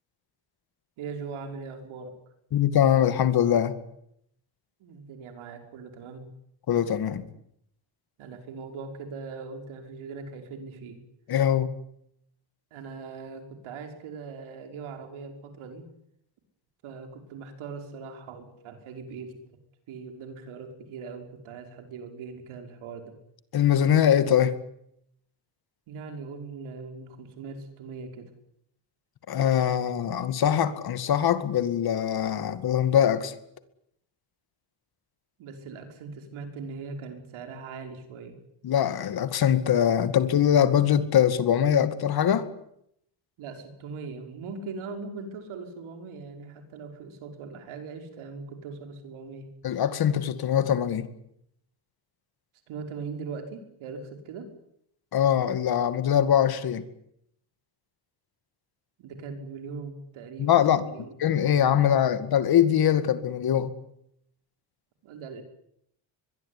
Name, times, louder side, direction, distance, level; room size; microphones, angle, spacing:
voice 1, 1.0-2.1 4.8-6.3 8.2-11.0 12.7-15.8 16.8-19.4 19.9-23.1 25.9-28.3 35.4-38.4 43.4-49.5 52.7-54.5 59.0-61.1 61.8-62.0 65.0-65.4, right 4 dB, 85° right, 5.7 m, -40 dB
voice 2, 2.5-3.7 6.7-7.2 11.3-11.7 23.5-24.5 29.3-33.4 38.6-42.5 49.6-51.1 55.1-56.9 60.4-60.8 61.2-63.7, left 9 dB, 50° left, 2.2 m, -22 dB
23.0 x 22.5 x 9.9 m
cardioid pair, 170°, 47 cm